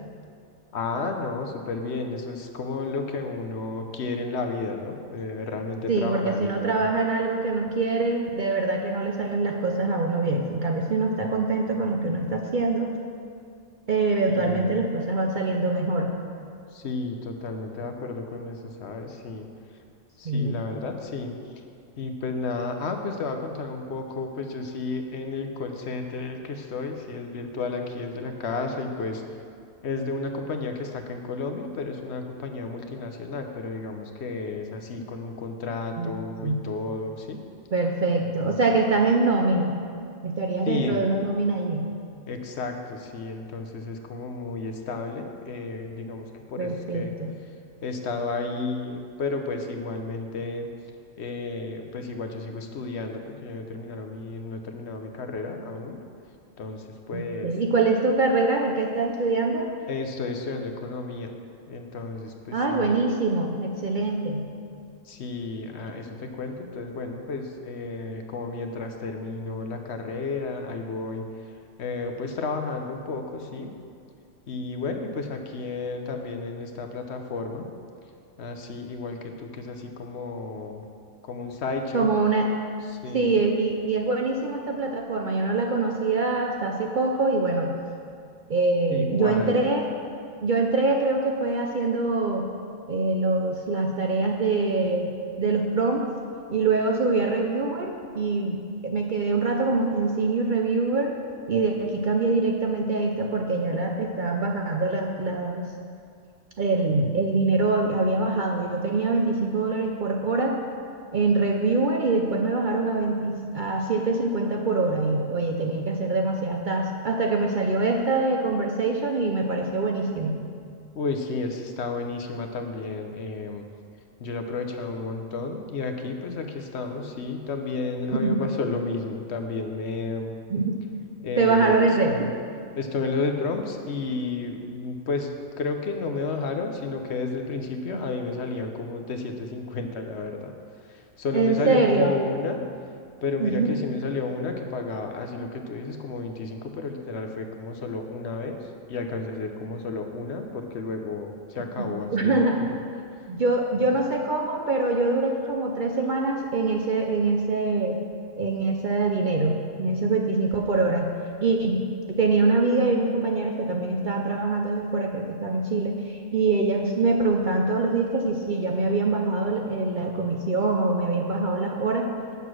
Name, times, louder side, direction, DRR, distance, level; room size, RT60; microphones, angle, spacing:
voice 1, 0.7-6.9 14.3-14.8 16.7-19.5 20.2-21.4 22.0-29.2 29.8-37.4 38.2-38.5 40.7-41.0 42.3-47.1 47.8-50.7 51.2-56.0 56.6-57.5 59.9-61.3 61.7-62.9 65.1-71.2 71.8-73.7 74.5-77.7 78.4-80.8 81.2-82.1 82.9-83.3 88.9-89.6 120.9-123.7 124.2-130.3 131.2-132.3 132.8-140.5 140.9-142.7 143.2-152.7, left 3 dB, 60° left, 5 dB, 1.0 m, -32 dB
voice 2, 5.9-13.0 13.9-16.2 20.2-20.6 36.0-36.1 36.4-36.6 37.7-39.8 40.2-41.9 46.6-47.3 57.1-59.7 62.5-64.5 81.9-82.5 83.1-87.7 88.5-89.9 90.4-92.5 92.9-96.0 96.5-101.2 101.5-105.7 106.6-110.6 111.1-120.4 128.1-128.4 130.5-130.8 131.4-132.3 141.3-142.1 143.4-143.7 151.8-152.7 153.3-158.0 158.4-161.1 161.4-172.1, right 3 dB, 50° right, 1 dB, 0.6 m, -24 dB
8.1 x 6.8 x 6.1 m, 2.4 s
omnidirectional pair, 1.4 m